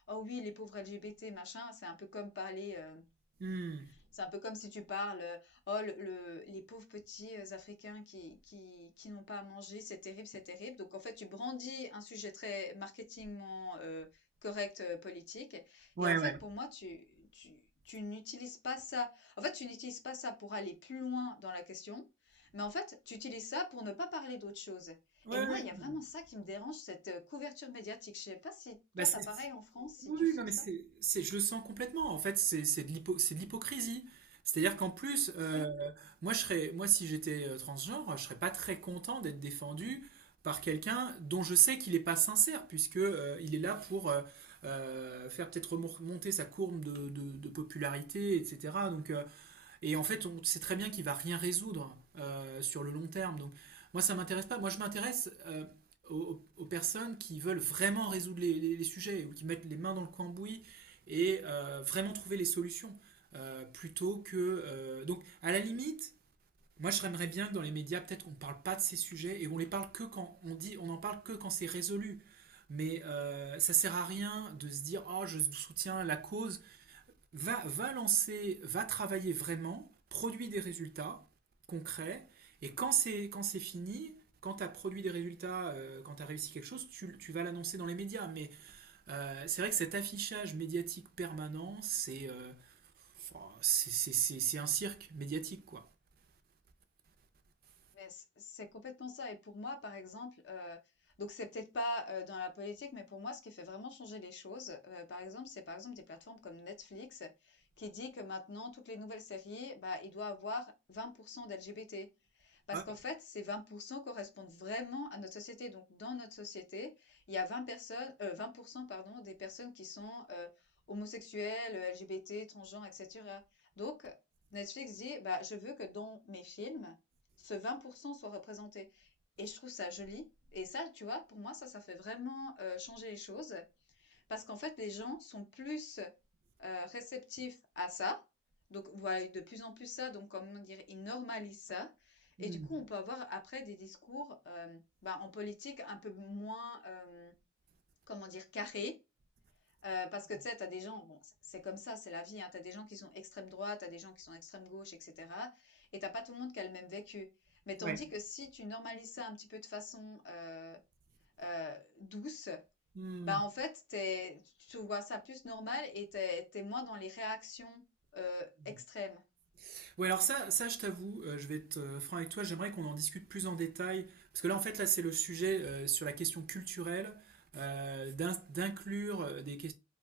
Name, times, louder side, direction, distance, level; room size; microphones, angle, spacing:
voice 1, 0.1-3.0 4.1-14.1 14.4-22.1 22.3-25.0 25.3-30.1 30.4-30.5 35.5-35.7 97.9-100.8 101.2-112.1 112.5-120.5 120.9-123.4 123.8-124.2 124.5-126.9 127.4-129.1 129.4-130.3 130.5-133.7 134.3-136.1 136.6-138.2 138.7-141.9 142.4-147.3 148.1-148.9 149.8-151.2 151.5-157.3 157.7-160.8 161.4-162.6 163.2-167.8 168.1-169.2, left 3 dB, 60° left, 0.5 m, -42 dB
voice 2, 3.4-3.9 16.0-16.4 25.2-26.0 28.9-29.3 30.0-66.1 66.8-77.0 77.3-81.3 81.7-92.8 93.2-95.9 112.7-112.8 142.4-142.7 157.8-158.0 163.0-163.4 169.6-179.7, right 6 dB, 50° right, 0.3 m, -36 dB
2.5 x 2.1 x 3.4 m
head